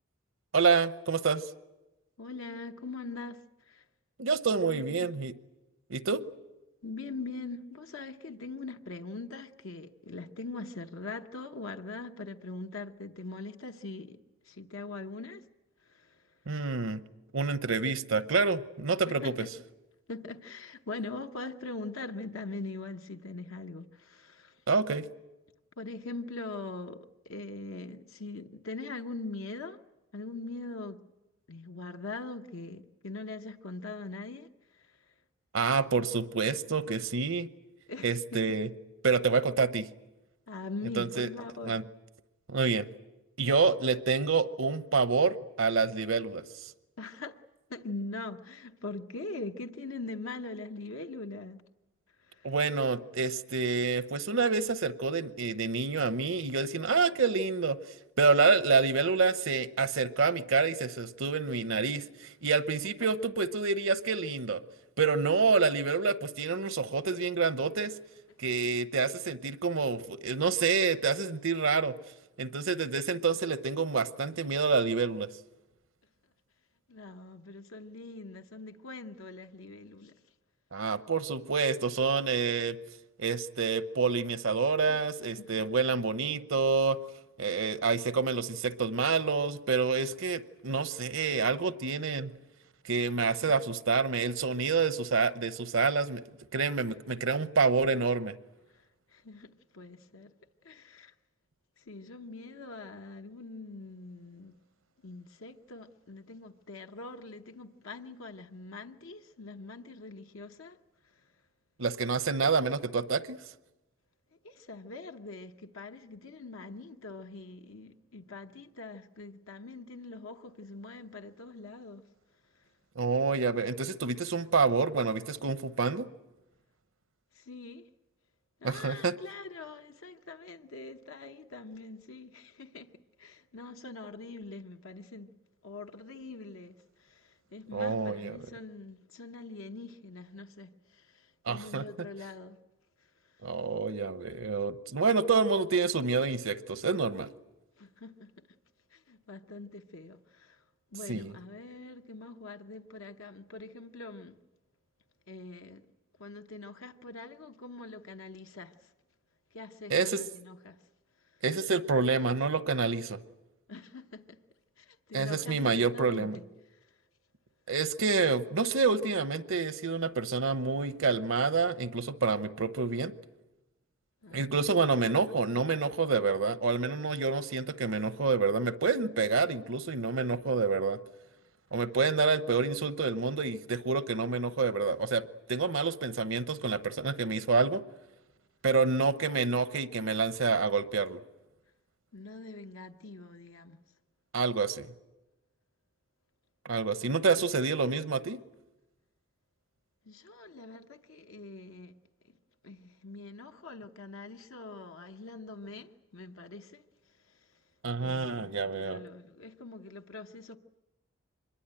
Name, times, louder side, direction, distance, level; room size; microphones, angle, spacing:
voice 1, 0.5-1.4 4.2-5.3 5.9-6.2 16.5-17.0 17.3-19.3 24.7-25.0 35.5-37.5 38.0-38.7 39.0-39.9 41.0-41.3 41.7-41.8 42.5-42.9 43.4-46.4 52.4-57.8 58.2-64.6 65.0-67.9 68.4-72.0 72.4-75.3 80.7-82.8 83.2-87.0 87.4-92.3 92.8-96.2 96.5-98.4 111.8-113.4 123.0-126.1 128.6-129.1 137.7-138.3 141.5-141.8 143.4-147.3 151.1-151.3 159.9-160.2 161.4-163.2 165.1-166.4 167.7-173.1 174.3-181.0 181.7-185.2 185.5-187.8 188.6-191.2 194.3-194.9 196.6-198.4 207.8-209.0, right 4 dB, 75° right, 0.9 m, -28 dB
voice 2, 2.2-3.9 4.7-5.1 6.8-14.2 14.4-15.5 15.8-16.4 19.1-19.5 20.1-24.6 25.8-29.8 30.1-31.0 31.5-35.1 37.9-38.6 40.5-41.8 47.0-47.4 47.7-51.6 52.1-52.5 76.9-80.3 84.9-85.1 85.4-85.6 93.2-93.6 98.7-100.3 100.6-101.1 101.8-104.6 105.0-111.4 114.3-122.1 122.4-122.7 127.3-127.9 128.6-135.3 135.6-142.6 143.0-143.7 147.8-148.5 148.9-150.6 150.9-154.4 155.3-155.9 156.2-158.9 159.5-160.8 161.2-161.4 163.7-164.4 164.8-166.4 166.7-167.0 174.2-174.7 192.1-193.8 197.0-197.5 200.0-202.0 202.2-202.4 202.6-207.6 208.0-210.6, left 3 dB, 80° left, 1.0 m, -43 dB
25.0 x 22.0 x 9.0 m
head